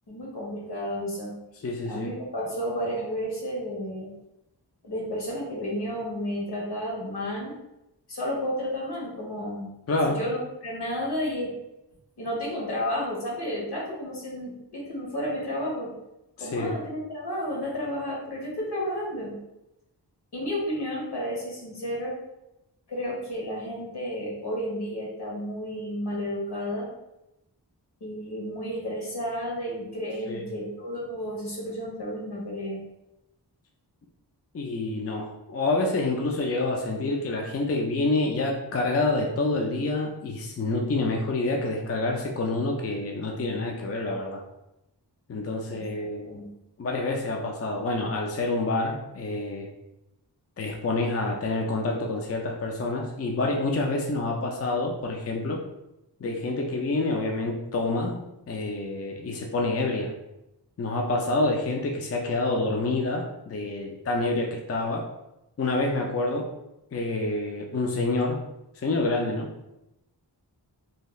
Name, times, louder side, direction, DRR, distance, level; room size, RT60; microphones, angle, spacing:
voice 1, 0.1-1.3 1.8-4.1 4.8-7.5 8.1-9.7 10.0-11.5 12.2-15.9 16.4-19.4 20.3-22.1 22.9-26.9 28.0-32.8 46.0-46.5, equal, 70° left, -3 dB, 1.1 m, -32 dB
voice 2, 1.6-2.1 9.9-10.2 16.4-16.8 30.3-30.4 34.5-44.4 45.3-46.3 46.8-49.7 50.6-55.6 56.2-58.1 58.5-60.1 60.8-65.0 65.6-66.4 66.9-68.4 68.8-69.5, left 2 dB, 35° left, 0 dB, 0.4 m, -27 dB
3.0 x 2.7 x 2.3 m, 0.90 s
wide cardioid pair, 65°, 42 cm